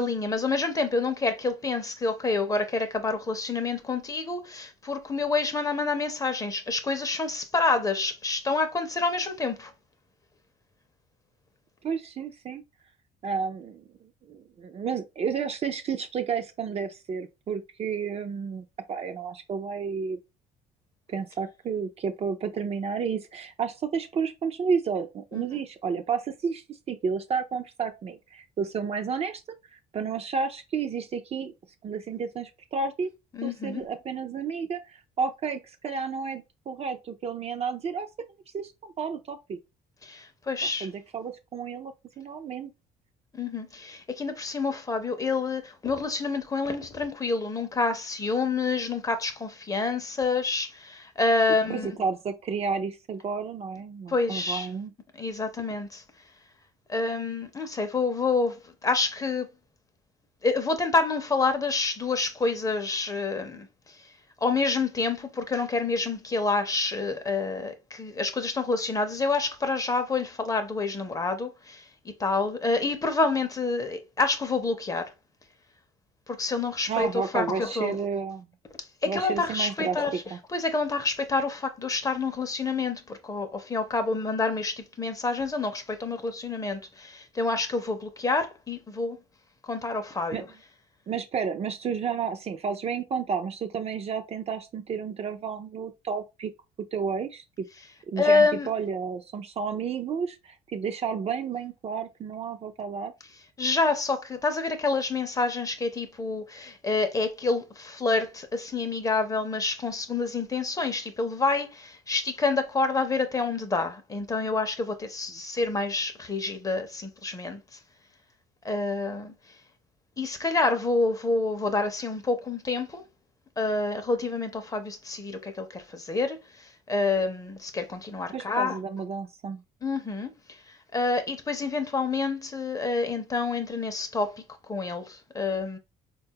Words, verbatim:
linha, mas ao mesmo tempo eu não quero que ele pense que, ok, eu agora quero acabar o relacionamento contigo porque o meu ex manda mandar mensagens. As coisas são separadas, estão a acontecer ao mesmo tempo. Pois, sim, sim. Um, mas eu acho que tens que lhe explicar isso como deve ser, porque um, epá, eu não acho que ele vai pensar que, que é para, para terminar isso. Acho que só tens que pôr os pontos no is. Nos diz, olha, passa-se isto, isto e aquilo, ele está a conversar comigo. Eu sou mais honesta, para não achares que existe aqui segundas intenções por trás disso, estou a ser apenas amiga, ok, que se calhar não é correto o que ele me anda a dizer, ou seja, não precisas contar o tópico. Pois. Quer dizer que falas com ele ocasionalmente. Uhum. Aqui ainda por cima o Fábio, ele, o meu relacionamento com ele é muito tranquilo, nunca há ciúmes, nunca há desconfianças. Um... Depois estás a criar isso agora, não é? Não pois, convém. Exatamente. Um, não sei, vou, vou, acho que vou tentar não falar das duas coisas uh, ao mesmo tempo, porque eu não quero mesmo que ele ache uh, que as coisas estão relacionadas. Eu acho que para já vou-lhe falar do ex-namorado e tal, uh, e provavelmente acho que o vou bloquear, porque se ele não respeita não, o facto que eu estou... Ser... É que, ela está a respeitar, pois é que ela não está a respeitar o facto de eu estar num relacionamento, porque ao, ao fim e ao cabo mandar-me este tipo de mensagens, eu não respeito o meu relacionamento. Então eu acho que eu vou bloquear e vou contar ao Fábio. Mas, mas espera, mas tu já, sim, fazes bem em contar, mas tu também já tentaste meter um travão no tópico com o teu ex? Tipo, já, um, tipo, olha, somos só amigos, tipo, deixar bem, bem claro que não há volta a dar? Já, só que estás a ver aquelas mensagens que é tipo, é aquele flerte assim amigável, mas com segundas intenções, tipo, ele vai esticando a corda a ver até onde dá. Então eu acho que eu vou ter de ser mais rígida, simplesmente. Uh, e se calhar vou, vou, vou dar assim um pouco um tempo, uh, relativamente ao Fábio decidir o que é que ele quer fazer, uh, se quer continuar cá. Por causa da mudança. Uhum. Uh, e depois, eventualmente, uh, então entra nesse tópico com ele. Uh,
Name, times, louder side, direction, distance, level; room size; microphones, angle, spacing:
voice 1, 0.0-9.7 25.3-25.4 33.3-33.8 40.0-40.9 43.3-51.9 54.1-54.7 55.2-56.0 56.9-59.5 60.4-64.0 64.4-75.1 76.3-78.0 78.8-80.2 80.5-89.2 89.6-90.4 98.2-98.7 103.6-117.8 118.6-119.3 120.2-123.0 123.6-128.8 129.8-134.3 134.7-135.8, left 3 dB, 20° left, 0.5 m, -28 dB
voice 2, 11.8-12.6 13.2-20.2 21.1-29.4 29.7-31.5 31.8-33.1 33.4-38.1 38.5-39.6 40.8-42.7 51.7-54.9 76.9-78.5 79.1-80.0 80.3-80.4 90.3-90.4 91.1-96.5 96.9-97.4 98.1-103.1 128.3-129.6, right 6 dB, 40° right, 0.4 m, -31 dB
3.9 x 2.3 x 2.7 m
cardioid pair, 110°, 17 cm